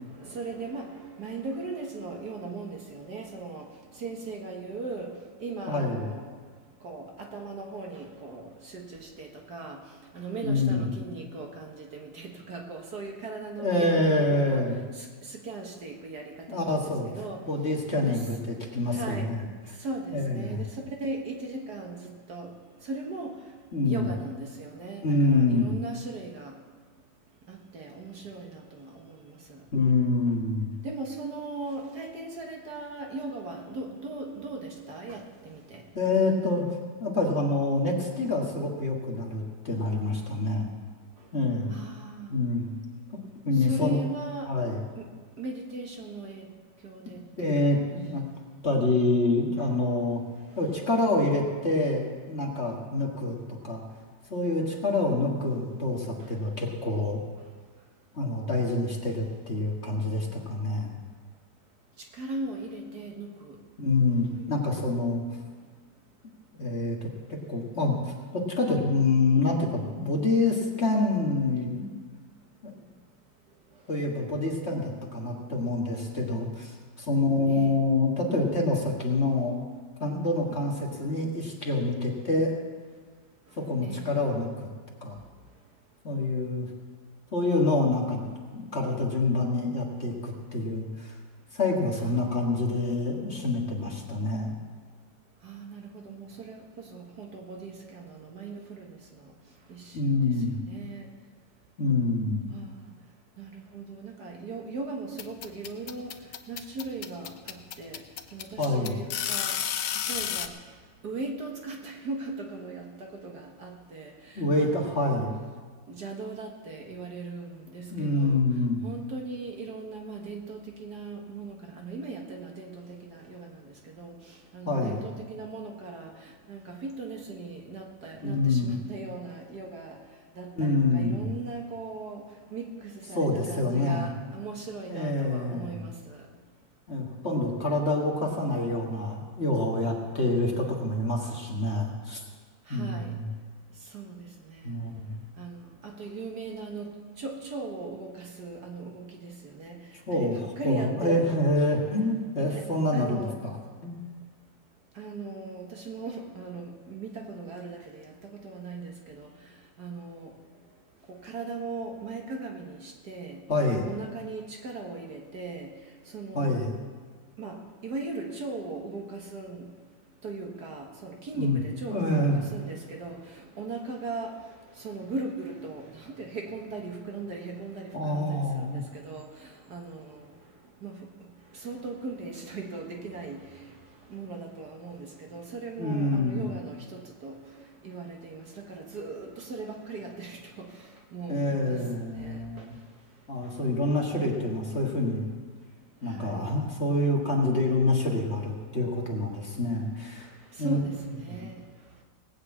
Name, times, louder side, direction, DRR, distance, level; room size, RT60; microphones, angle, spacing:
voice 1, 0.2-0.9 1.2-3.7 4.0-5.1 5.4-6.3 6.8-9.8 10.1-14.6 15.3-17.4 18.0-18.2 18.9-19.3 19.8-20.7 21.0-22.5 22.9-23.3 23.9-26.5 27.5-29.2 30.8-35.2 35.5-35.8 41.7-42.3 43.7-44.5 45.0-45.1 45.4-46.4 46.8-47.2 62.2-63.6 77.5-77.7 83.8-84.1 92.1-92.2 95.4-98.9 99.7-99.9 100.7-101.1 102.5-102.7 103.4-106.1 106.5-107.3 107.8-108.0 108.3-109.6 110.1-110.5 111.0-112.9 113.2-114.1 114.6-115.2 115.9-118.4 118.8-123.5 124.0-124.1 124.5-126.1 126.5-130.0 130.4-132.2 132.5-135.9 142.7-143.1 143.9-144.6 145.4-146.9 147.2-149.8 150.1-151.2 152.5-152.6 152.9-153.4 155.0-159.3 159.8-160.3 161.1-163.4 163.9-165.7 166.1-166.6 167.4-169.7 170.2-173.2 173.6-174.3 174.8-179.3 179.7-180.1 180.8-181.0 181.6-183.4 184.1-187.3 187.8-190.7 191.1-191.8 192.1-192.4 196.1-196.4 200.6-201.6, right 3 dB, 55° right, 1 dB, 1.9 m, -38 dB
voice 2, 5.7-6.1 10.4-10.9 13.6-14.8 16.5-17.1 17.4-19.5 20.1-20.6 23.7-24.1 25.0-25.8 29.7-30.8 35.9-36.7 37.0-40.7 41.3-41.7 42.3-42.7 43.5-44.0 44.5-44.8 47.4-48.2 48.6-50.2 50.6-53.4 53.6-53.8 54.3-57.2 58.1-61.0 63.8-65.4 66.6-72.0 72.6-72.7 73.9-79.5 80.0-82.5 83.6-84.7 85.0-85.2 86.0-86.7 87.3-88.2 88.5-91.2 91.5-94.6 99.9-100.6 101.8-102.5 108.6-109.0 114.4-115.4 117.9-118.8 124.7-125.0 128.2-128.7 130.6-131.3 133.1-134.1 134.9-135.8 136.9-142.2 142.7-143.2 144.6-145.2 150.1-150.4 150.6-153.6 153.8-154.0 163.5-163.8 166.3-166.7 171.3-171.6 171.9-172.4 177.9-178.8 185.8-186.5 191.3-192.7 193.3-195.3 196.0-200.3 200.6-200.8 201.3-201.5, left 2 dB, 35° left, -1 dB, 1.8 m, -27 dB
sound 1, 105.2-110.5, left 9 dB, 80° left, 1.5 m, -31 dB
18.5 x 6.6 x 8.4 m, 1.5 s
omnidirectional pair, 2.1 m